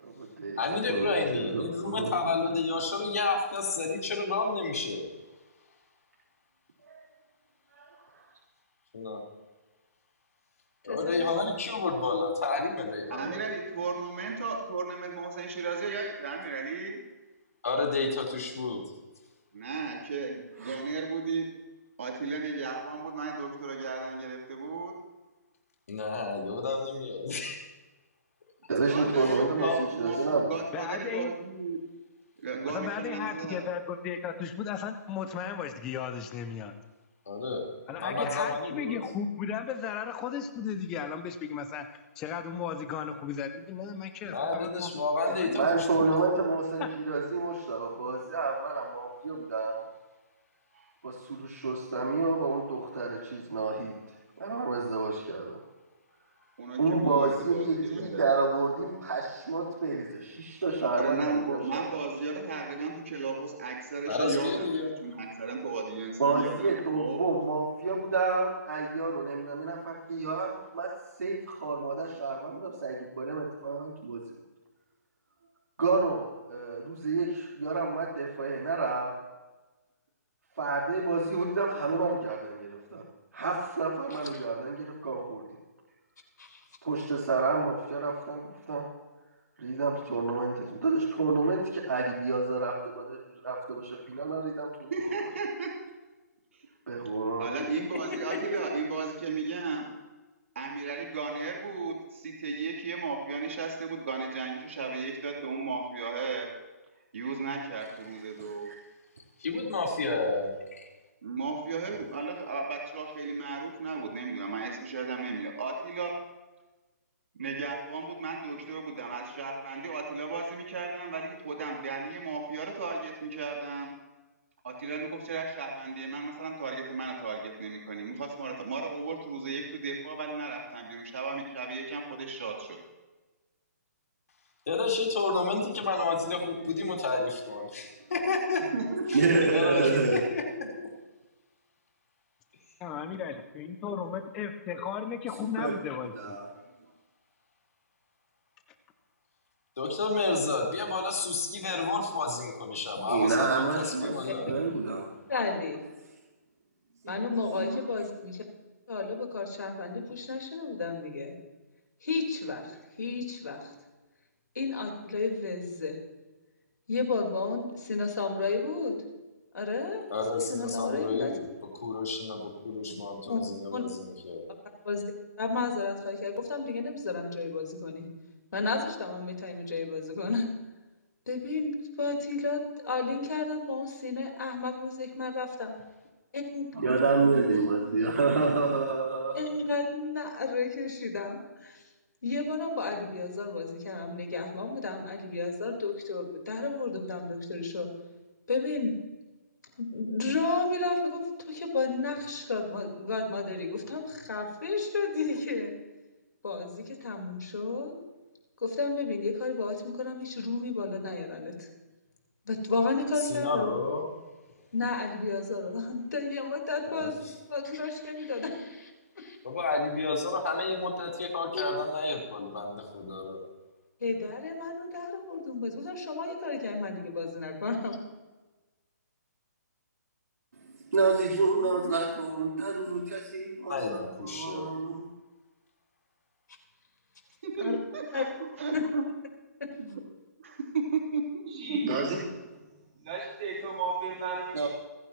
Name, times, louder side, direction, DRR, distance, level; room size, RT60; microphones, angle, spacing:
voice 1, 0.0-0.6 0.9-2.1 6.9-7.0 20.6-20.7 28.7-30.6 45.5-49.8 51.0-53.9 54.4-55.6 56.8-62.0 66.2-70.9 71.2-74.2 75.8-79.1 80.6-83.0 83.3-85.4 86.8-88.8 89.6-94.9 96.9-97.5 108.4-108.7 139.1-140.2 145.6-145.8 146.1-146.4 153.1-154.1 154.5-155.1 157.0-157.9 186.7-189.5 230.8-235.1 244.5-244.7, right 3 dB, 90° right, -6 dB, 3.9 m, -29 dB
voice 2, 0.6-5.1 8.9-9.2 10.8-13.4 17.6-18.8 25.9-27.6 29.2-29.3 29.6-29.8 37.3-37.7 37.9-39.0 44.2-46.4 64.1-64.9 109.4-110.5 134.7-138.6 139.1-140.0 140.3-140.9 149.8-154.5 170.1-171.5 171.8-174.4 213.3-214.1 216.9-217.1 219.4-223.4 233.7-234.6, left 3 dB, 60° left, -1 dB, 4.1 m, -31 dB
voice 3, 10.9-11.3 84.1-84.2 86.4-86.6 154.2-154.5 155.3-155.8 157.1-158.4 158.9-161.3 162.0-163.7 164.5-166.0 166.9-168.9 169.5-170.0 170.3-171.3 173.3-173.4 173.7-173.8 174.8-175.0 175.4-178.0 178.5-180.5 181.3-185.7 186.3-186.6 189.3-191.8 192.2-197.9 198.5-198.9 199.8-205.7 206.4-207.9 208.6-211.7 212.5-213.7 214.7-218.9 219.2-219.4 221.5-221.6 224.0-228.0 237.6-237.8 238.1-238.3 238.7-238.8, left 3 dB, 80° left, 2 dB, 4.2 m, -32 dB
voice 4, 13.1-17.0 19.5-21.5 22.0-25.0 28.9-31.9 32.4-33.6 50.7-50.8 56.6-58.4 60.9-67.3 94.9-95.8 97.4-100.0 100.5-106.6 107.1-108.7 110.0-110.2 111.2-116.2 117.3-123.9 124.6-132.8 138.6-139.6 237.4-239.1 239.8-240.0 240.4-241.5, right 4 dB, 50° right, -1 dB, 3.3 m, -34 dB
voice 5, 30.7-31.3 32.7-36.7 37.9-41.9 42.2-44.9 45.3-45.7 46.8-46.9 142.8-146.4, left 7 dB, 5° left, 9 dB, 0.3 m, -35 dB
voice 6, 241.5-242.3 243.0-244.7, right 3 dB, 20° right, -4 dB, 3.3 m, -32 dB
29.5 x 10.0 x 3.0 m, 1.2 s
hypercardioid pair, 180°, 9 cm